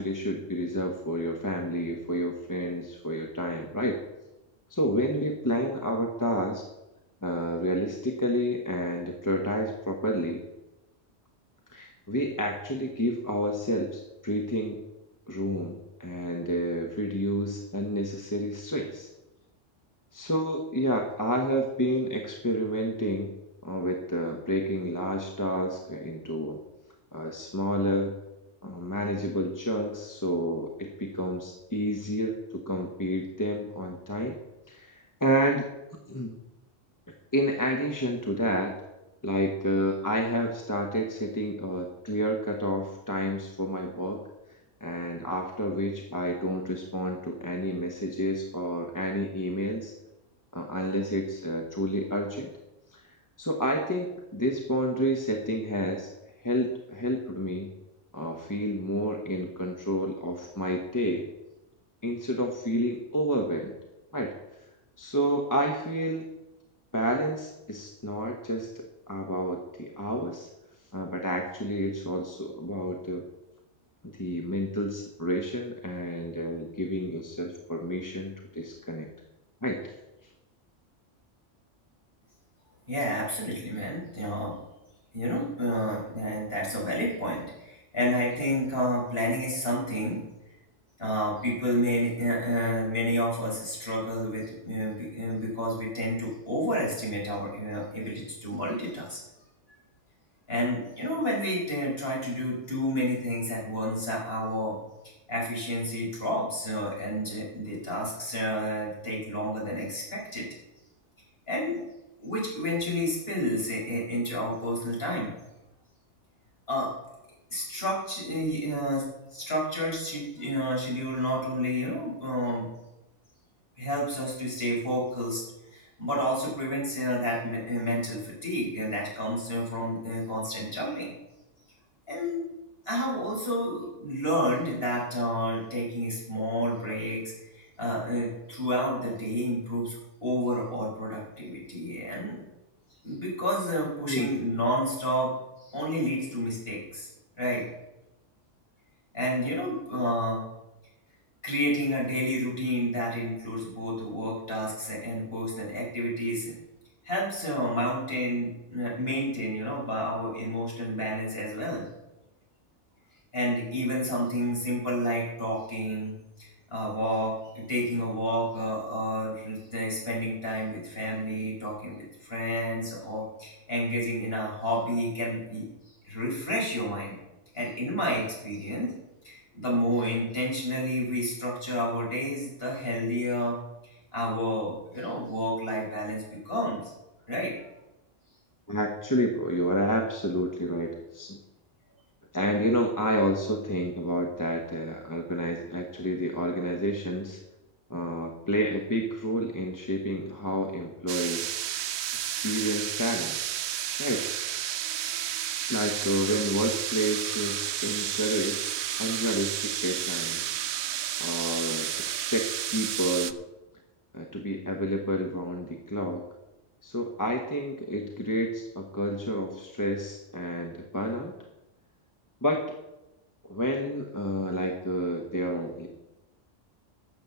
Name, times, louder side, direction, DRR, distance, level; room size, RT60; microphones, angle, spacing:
voice 1, 0.0-4.0 4.7-6.7 7.2-10.4 11.7-14.8 15.3-19.1 20.1-23.3 23.6-26.6 27.1-28.1 28.6-34.4 34.7-36.4 37.3-38.8 39.2-44.2 44.8-49.9 50.5-52.5 52.9-53.1 53.4-56.1 56.4-57.7 58.1-61.3 62.0-63.7 64.1-64.3 65.0-66.2 66.9-70.5 70.9-73.2 74.0-79.1 79.6-79.9 144.1-144.3 188.7-191.4 192.3-197.4 197.9-201.5 202.2-203.5 204.0-204.8 205.7-208.7 209.0-210.6 211.2-213.4 214.1-216.2 216.8-221.3 222.4-222.7 223.5-225.9, equal, 15° left, 2 dB, 0.9 m, -30 dB
voice 2, 82.9-84.5 85.1-90.2 91.0-99.2 100.5-104.7 105.3-110.5 111.5-111.8 112.2-115.3 116.7-116.9 117.5-119.1 119.3-122.7 123.8-125.4 125.7-131.1 132.1-132.4 132.9-139.9 140.2-142.4 143.0-145.3 145.6-147.1 147.4-147.6 149.1-150.4 151.4-156.5 157.0-161.8 163.3-175.7 176.1-177.2 177.5-178.9 179.2-183.6 183.8-186.9 187.3-187.5, equal, 50° left, -4 dB, 5.5 m, -30 dB
sound 1, 201.1-213.3, right 11 dB, 85° right, 1.0 m, -31 dB
12.0 x 7.3 x 7.0 m, 0.97 s
omnidirectional pair, 1.3 m